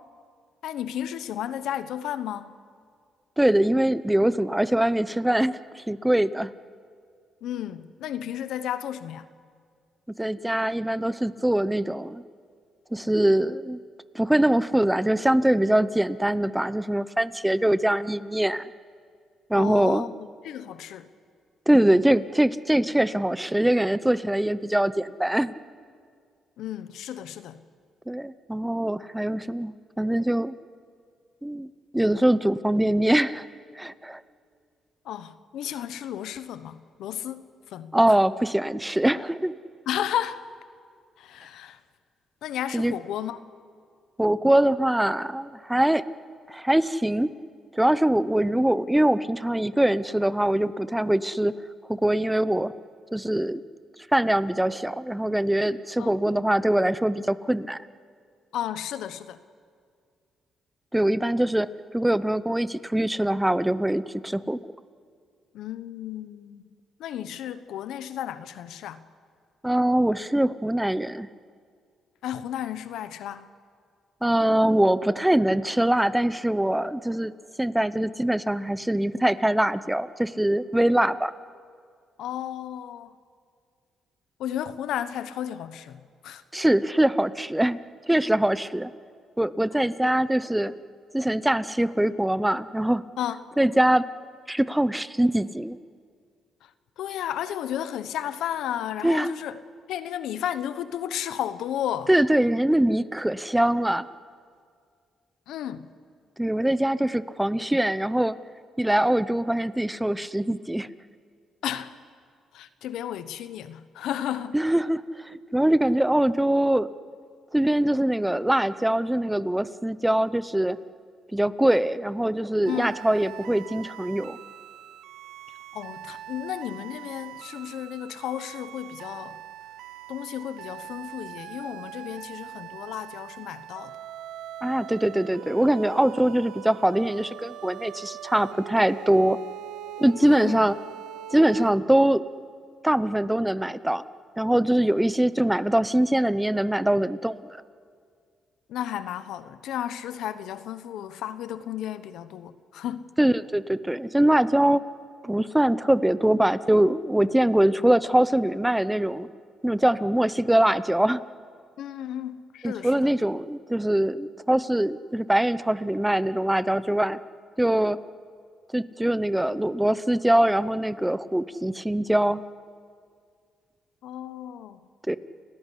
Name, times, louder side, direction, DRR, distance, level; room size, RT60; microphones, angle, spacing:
voice 1, 0.6-2.5 7.4-9.3 19.5-21.1 26.6-27.6 35.0-37.4 37.7-38.2 39.9-40.4 41.2-41.8 42.4-43.4 56.0-56.3 58.5-59.4 65.5-66.6 67.0-69.0 72.2-73.5 82.2-83.1 84.4-86.4 90.0-90.2 93.2-93.4 96.6-96.7 97.0-99.6 99.9-102.1 105.5-105.9 111.6-111.9 112.5-114.6 122.7-123.0 125.7-129.4 130.1-134.0 140.2-140.7 148.7-153.1 161.8-163.1 174.0-174.8, left 10 dB, 80° left, 13 dB, 1.1 m, -33 dB
voice 2, 3.4-6.5 10.2-12.2 12.9-13.8 14.1-18.7 19.5-20.1 21.7-25.5 28.1-30.6 31.4-33.5 33.8-34.2 37.9-39.5 42.7-42.9 44.2-46.0 46.5-47.3 47.7-51.6 51.9-52.7 53.1-53.6 54.1-57.8 60.9-61.7 61.9-64.6 69.6-71.3 74.2-77.3 77.6-81.3 86.5-87.8 88.1-88.9 89.4-90.7 91.1-93.0 93.6-94.1 94.5-95.8 99.0-99.3 102.1-104.0 106.4-108.4 108.8-110.9 114.5-116.9 117.5-120.8 121.3-124.4 134.6-139.4 140.0-140.8 141.3-142.2 142.8-144.0 144.4-147.6 153.2-154.8 155.2-159.3 159.6-161.2 162.6-167.2 167.6-168.0 168.7-172.4 175.1-175.2, right 1 dB, 5° right, 15 dB, 0.7 m, -23 dB
sound 1, 122.7-141.7, right 11 dB, 85° right, 0.8 m, -42 dB
29.5 x 14.0 x 10.0 m, 2.1 s
cardioid pair, 90°, 0 cm